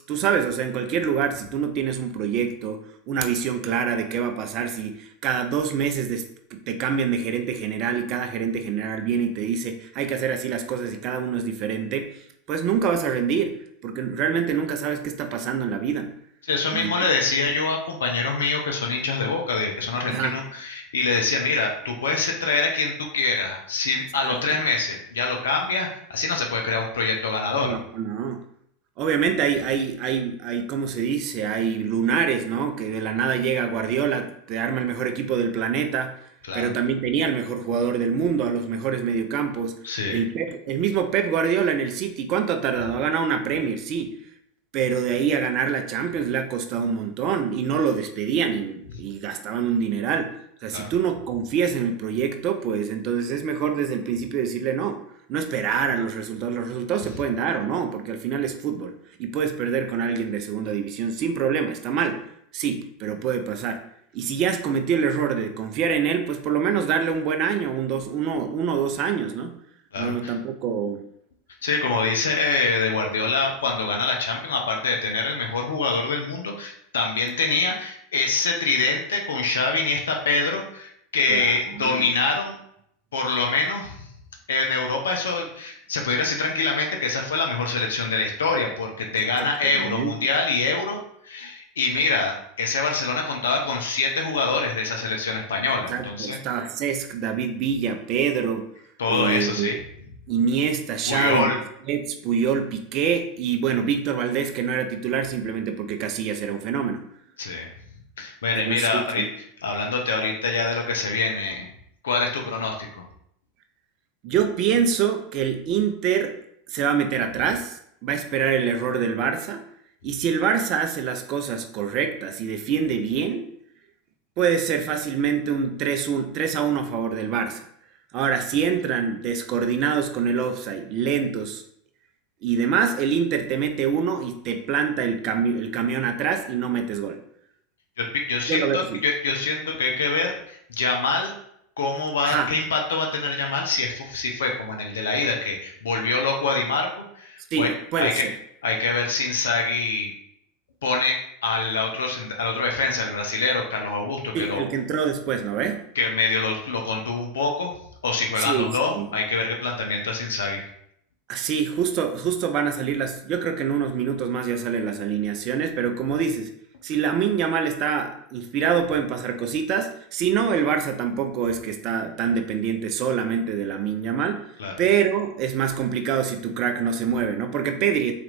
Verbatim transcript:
tú sabes, o sea, en cualquier lugar, si tú no tienes un proyecto, una visión clara de qué va a pasar, si cada dos meses de, te cambian de gerente general y cada gerente general viene y te dice hay que hacer así las cosas y cada uno es diferente, pues nunca vas a rendir, porque realmente nunca sabes qué está pasando en la vida. Sí, eso mismo le decía yo a compañeros míos que son hinchas de Boca, de, que son argentinos, ajá, y le decía, mira, tú puedes traer a quien tú quieras, si a los tres meses ya lo cambias, así no se puede crear un proyecto ganador. No, no. Obviamente hay, hay, hay, hay, ¿cómo se dice? Hay lunares, ¿no? Que de la nada llega Guardiola, te arma el mejor equipo del planeta, claro, pero también tenía el mejor jugador del mundo, a los mejores mediocampos. Sí. El, Pep, el mismo Pep Guardiola en el City, ¿cuánto ha tardado? Ha ganado una Premier, sí, pero de ahí a ganar la Champions le ha costado un montón y no lo despedían y, y gastaban un dineral. O sea, claro, si tú no confías en el proyecto, pues entonces es mejor desde el principio decirle no. No esperar a los resultados. Los resultados se pueden dar o no, porque al final es fútbol. Y puedes perder con alguien de segunda división sin problema. Está mal, sí, pero puede pasar. Y si ya has cometido el error de confiar en él, pues por lo menos darle un buen año, un dos, uno, uno o dos años, ¿no? Claro. No, tampoco... Sí, como dice eh, de Guardiola, cuando gana la Champions, aparte de tener el mejor jugador del mundo, también tenía ese tridente con Xavi, Iniesta, Pedro, que claro, dominaron por lo menos... En Europa eso se podría decir tranquilamente que esa fue la mejor selección de la historia, porque te gana Euro, Mundial y Euro, y mira, ese Barcelona contaba con siete jugadores de esa selección española. Entonces, estaba Cesc, David Villa, Pedro, todo eh, eso, sí. Iniesta, Xavi, Puyol, Piqué, y bueno, Víctor Valdés, que no era titular simplemente porque Casillas era un fenómeno. Sí. Bueno, y mira, sí, hablándote ahorita ya de lo que se viene, ¿cuál es tu pronóstico? Yo pienso que el Inter se va a meter atrás, va a esperar el error del Barça, y si el Barça hace las cosas correctas y defiende bien, puede ser fácilmente un tres a uno a favor del Barça. Ahora, si entran descoordinados con el offside, lentos y demás, el Inter te mete uno y te planta el, cami- el camión atrás y no metes gol. Yo, yo, siento, yo, yo siento que hay que ver Yamal. ¿Cómo va, ah. ¿Qué impacto va a tener Yamal si, es, si fue como en el de la ida, que volvió loco a Di Marco? Sí, pues, puede hay ser. Que, hay que ver si Inzaghi pone al otro, al otro defensa, el brasilero, Carlos Augusto. Sí, que lo, el que entró después, ¿no ve? Que medio lo, lo contuvo un poco, o si juegan sí, los dos, sí, hay que ver el planteamiento de Inzaghi. Sí, justo, justo van a salir las... Yo creo que en unos minutos más ya salen las alineaciones, pero como dices... Si Lamine Yamal está inspirado pueden pasar cositas, si no el Barça tampoco es que está tan dependiente solamente de Lamine Yamal, claro, pero es más complicado si tu crack no se mueve, ¿no? Porque Pedri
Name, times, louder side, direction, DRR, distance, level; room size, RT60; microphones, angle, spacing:
voice 1, 0.1-6.3 6.5-12.2 12.5-13.5 13.8-16.1 16.7-16.9 20.1-20.3 24.2-24.4 27.6-28.4 29.0-36.2 36.5-39.8 40.1-44.2 44.7-50.3 50.6-55.0 55.3-58.9 59.2-62.2 62.5-63.8 64.1-69.5 70.0-71.0 81.3-82.1 89.8-90.1 95.9-98.7 99.1-99.8 100.3-101.6 101.9-107.0 108.5-109.3 114.2-116.3 116.7-119.6 120.0-123.5 124.4-127.7 128.1-131.6 132.4-137.2 138.5-139.0 142.2-142.5 147.5-148.3 154.3-155.9 158.4-159.1 161.3-166.5 166.8-174.5 174.8-178.1, right 7 dB, 45° right, 6 dB, 0.5 m, -25 dB
voice 2, 16.5-27.8 36.5-36.6 39.8-40.2 50.7-50.8 69.9-70.3 71.6-82.6 83.1-84.0 84.5-91.0 91.2-96.4 99.0-99.8 101.1-101.6 107.4-107.7 108.2-109.2 109.6-111.7 112.0-113.0 138.0-141.3 141.8-147.7 148.0-148.2 148.6-150.1 150.8-154.6 156.0-157.7 158.0-160.6 174.6-174.7, left 4 dB, 75° left, 3 dB, 0.6 m, -25 dB
4.2 x 2.5 x 4.0 m, 0.70 s
figure-of-eight pair, 80°, 0 cm